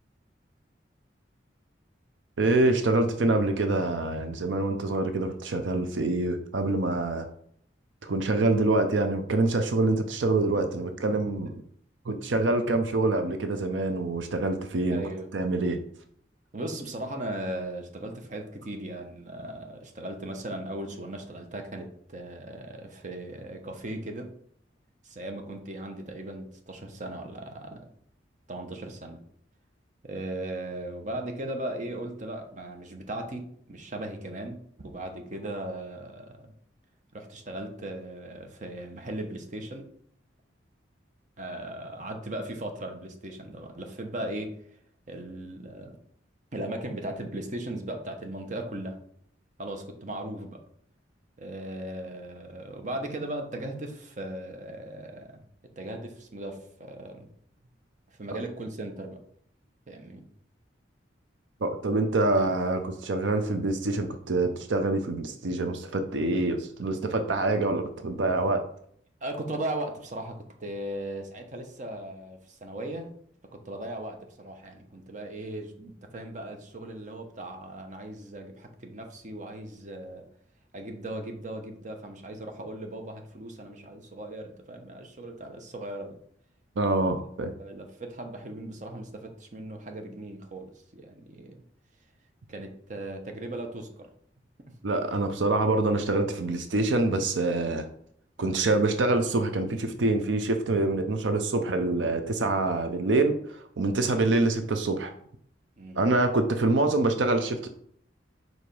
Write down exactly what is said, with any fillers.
ايه اشتغلت فين قبل كده؟ يعني زمان وانت صغير كده كنت شغال في ايه قبل ما تكون شغال دلوقتي؟ يعني ما بتكلمش على الشغل اللي انت بتشتغله دلوقتي، انا بتكلم كنت شغال كام شغل قبل كده زمان، واشتغلت فين، كنت ايوه. بتعمل ايه؟ بص، بصراحة أنا اشتغلت في حاجات كتير يعني. أنا اشتغلت مثلا أول شغلانة اشتغلتها كانت آه، في كافيه كده. بس أيام ما كنت عندي تقريبا ستاشر سنة ولا تمنتاشر سنة. آه، وبعد كده بقى إيه قلت لأ، ما- مش بتاعتي، مش شبهي كمان. وبعد كده آه، رحت اشتغلت آه، في محل بلاي ستيشن. آه، قعدت بقى فيه فترة البلاي ستيشن ده بقى لفيت بقى إيه الاماكن بتاعت البلاي ستيشنز بقى بتاعت المنطقه كلها. خلاص كنت معروف بقى. آه، وبعد كده بقى اتجهت في آه، اتجهت في اسمه ده في آه، في مجال الكول سنتر بقى. فاهمني؟ طب انت كنت شغال في البلاي ستيشن، كنت بتشتغل ايه في البلاي ستيشن واستفدت ايه؟ استفدت حاجة ولا كنت بتضيع وقت؟ انا كنت بضيع وقت بصراحه. كنت آه، ساعتها لسه في الثانويه، فكنت بضيع وقت بصراحه. يعني كنت بقى ايه، انت فاهم بقى الشغل اللي هو بتاع انا عايز اجيب حاجتي بنفسي، وعايز آه، اجيب ده واجيب ده واجيب ده، فمش عايز اروح اقول لبابا هات فلوس، انا مش عيل صغير. انت فاهم بقى الشغل بتاع الناس الصغيره ده. اه فاهم. لفيت حبه حلوين بصراحه، ما استفدتش منه حاجه بجنيه خالص يعني. كانت آه، تجربه لا تذكر. لا انا بصراحة برضه انا اشتغلت في بلاي ستيشن، بس آه، كنت شا- بشتغل الصبح. كان في شيفتين، في شيفت من اتناشر الصبح ل تسعة بالليل، ومن تسعة بالليل ل ستة الصبح. مم. انا كنت في المعظم بشتغل شيفت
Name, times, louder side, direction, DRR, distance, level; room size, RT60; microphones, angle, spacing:
voice 1, 2.4-7.3 8.0-11.5 12.1-15.0 15.3-15.8 61.6-68.6 86.8-87.5 94.8-97.8 98.4-105.1 106.0-107.7, right 2 dB, 80° right, 7 dB, 0.6 m, -26 dB
voice 2, 14.9-15.3 16.5-24.3 25.0-27.8 28.5-29.2 30.0-36.5 37.1-39.8 41.4-44.8 45.1-46.0 46.5-49.0 49.6-50.6 51.4-55.4 55.8-57.3 58.1-59.2 59.9-60.2 69.2-73.1 73.5-80.3 80.7-86.2 87.6-91.6 92.5-94.1 104.0-104.2 105.8-106.0, right 1 dB, 40° right, 4 dB, 0.8 m, -38 dB
4.7 x 3.9 x 5.3 m, 0.65 s
head